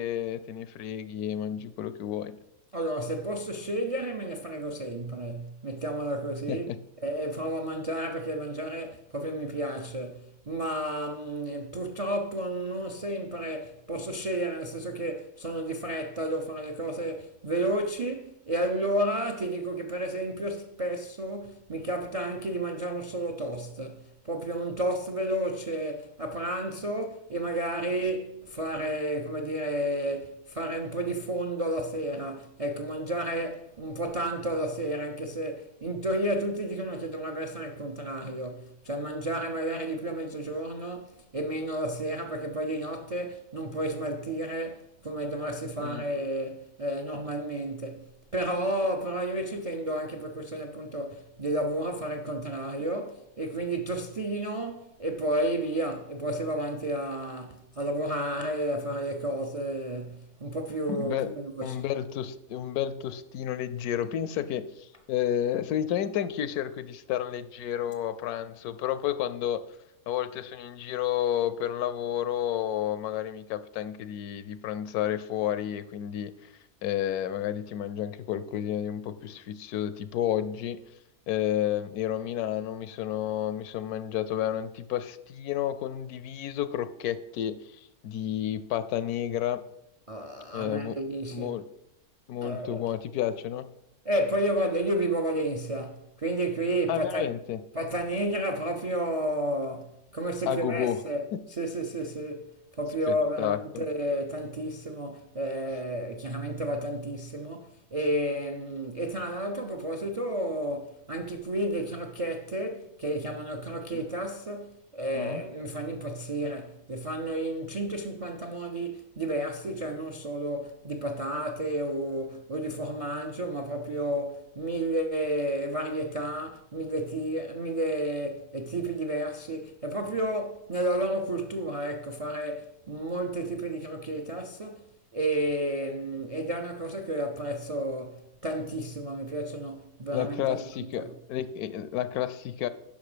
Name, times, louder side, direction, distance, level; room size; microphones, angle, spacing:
voice 1, 0.0-2.4 6.5-6.8 45.8-46.1 60.9-61.3 61.6-69.6 70.1-76.5 76.8-80.8 81.3-87.6 88.0-89.6 90.5-91.0 91.3-91.6 92.3-93.7 96.9-97.6 100.5-101.0 103.1-103.8 113.9-114.0 115.1-115.4 140.1-142.7, left 11 dB, 80° left, 1.1 m, -31 dB
voice 2, 2.7-6.6 7.0-48.1 48.3-61.8 90.1-91.5 92.4-92.8 94.0-97.3 97.7-102.5 102.8-134.8 135.1-141.1, right 1 dB, 50° right, 0.4 m, -31 dB
10.5 x 5.9 x 5.0 m
omnidirectional pair, 1.6 m